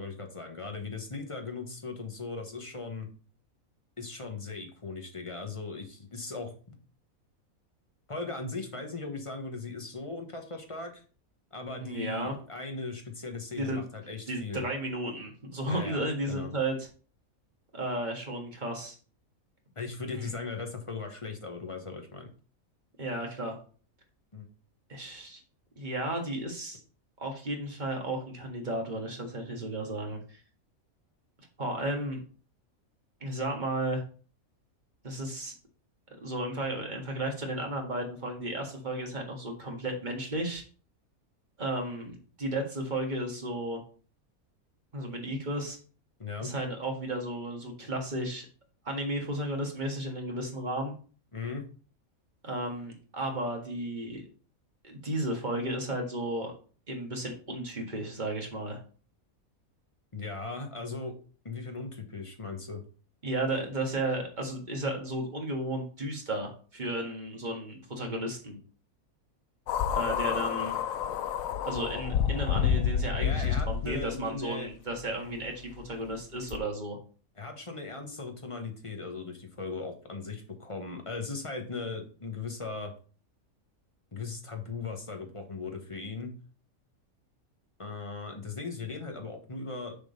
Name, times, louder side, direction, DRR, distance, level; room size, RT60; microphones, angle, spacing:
voice 1, 0.0-3.1 4.0-6.5 8.1-11.0 11.5-14.7 15.7-16.0 16.3-16.5 19.8-22.3 24.3-24.5 46.2-46.5 51.3-51.6 60.1-61.1 61.4-62.8 73.2-74.7 77.4-82.9 84.1-86.3 87.8-90.0, left 3 dB, 25° left, 4 dB, 1.1 m, -38 dB
voice 2, 11.8-12.3 13.6-13.8 14.3-16.9 17.7-19.0 20.1-20.3 23.0-23.6 24.9-25.4 25.8-26.8 27.2-30.4 31.6-32.2 33.2-34.0 35.0-35.6 36.2-40.6 41.6-43.8 44.9-45.8 46.4-48.5 48.8-50.9 52.4-54.2 54.8-56.5 56.9-58.8 63.2-68.6 69.9-70.7 71.6-77.0, right 1 dB, 35° right, 1 dB, 1.9 m, -34 dB
sound 1, 69.7-74.1 75.0-75.1 76.5-76.6, left 8 dB, 75° left, 1.0 m, -29 dB
6.8 x 3.8 x 5.2 m, 0.39 s
omnidirectional pair, 1.5 m